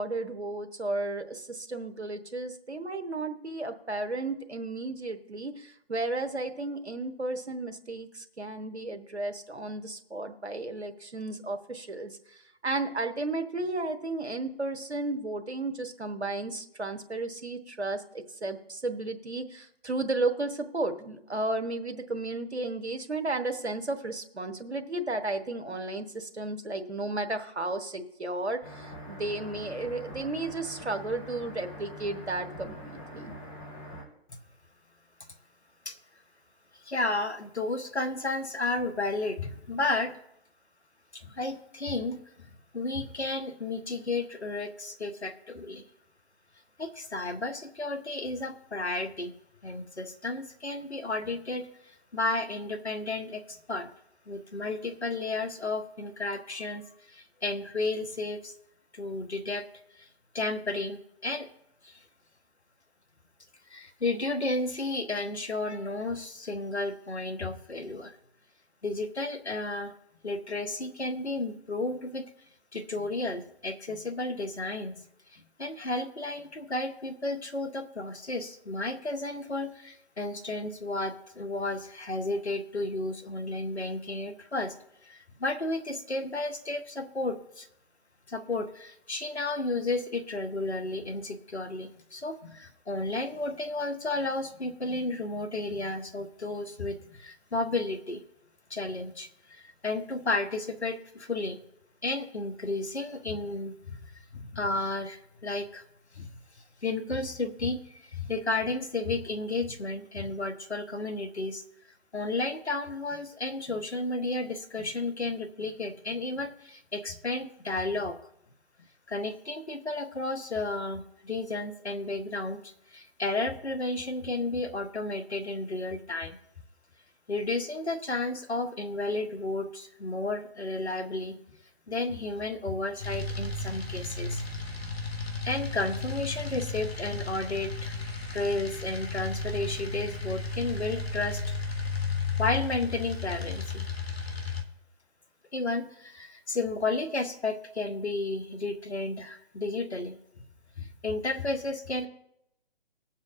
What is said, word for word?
Audit votes or system glitches, they might not be apparent immediately, whereas I think in person mistakes can be addressed on the spot by elections officials. And ultimately, I think in person voting just combines transparency, trust, accessibility through the local support, or maybe the community engagement and a sense of responsibility that I think online systems, like no matter how secure, they may they may just struggle to replicate that completely. Yeah, those concerns are valid, but I think we can mitigate risks effectively. Like cybersecurity is a priority, and systems can be audited by independent expert with multiple layers of encryptions and fail safes to detect tampering, and redundancy ensure no single point of failure. Digital uh, literacy can be improved with tutorials, accessible designs, and helpline to guide people through the process. My cousin, for instance, was, was hesitant to use online banking at first, but with step-by-step support, support, she now uses it regularly and securely. So, online voting also allows people in remote areas or those with mobility challenge and to participate fully and increasing in our like inclusivity regarding civic engagement and virtual communities. Online town halls and social media discussion can replicate and even expand dialogue, connecting people across uh, regions and backgrounds. Error prevention can be automated in real time, reducing the chance of invalid votes more reliably than human oversight in some cases. And confirmation receipt and audit trails and transparency dashboard can build trust while maintaining privacy. Even symbolic aspect can be retrained digitally. Interfaces can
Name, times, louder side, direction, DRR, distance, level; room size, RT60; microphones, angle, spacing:
voice 1, 0.0-33.3, right 2 dB, 85° right, 6 dB, 1.1 m, -33 dB
sound 1, 28.6-34.0, equal, 20° left, 3.4 m, -44 dB
voice 2, 36.8-40.2 41.1-45.8 46.8-49.4 49.6-53.9 54.3-58.5 58.9-59.7 59.9-60.1 60.3-61.5 61.8-62.0 63.7-68.2 68.8-69.9 70.2-72.3 72.7-75.0 75.3-84.7 85.0-87.7 88.3-98.2 98.7-101.6 102.0-104.0 104.3-105.8 106.1-106.3 106.8-111.6 112.1-118.2 119.1-126.4 127.3-131.4 131.9-134.4 135.4-138.0 138.3-141.4 142.4-143.9 145.5-150.2 150.8-152.1, left 2 dB, 85° left, 8 dB, 1.1 m, -32 dB
sound 2, 133.0-144.6, left 4 dB, 70° left, 1.5 m, -34 dB
20.0 x 7.3 x 2.6 m, 0.78 s
figure-of-eight pair, 145°, 32 cm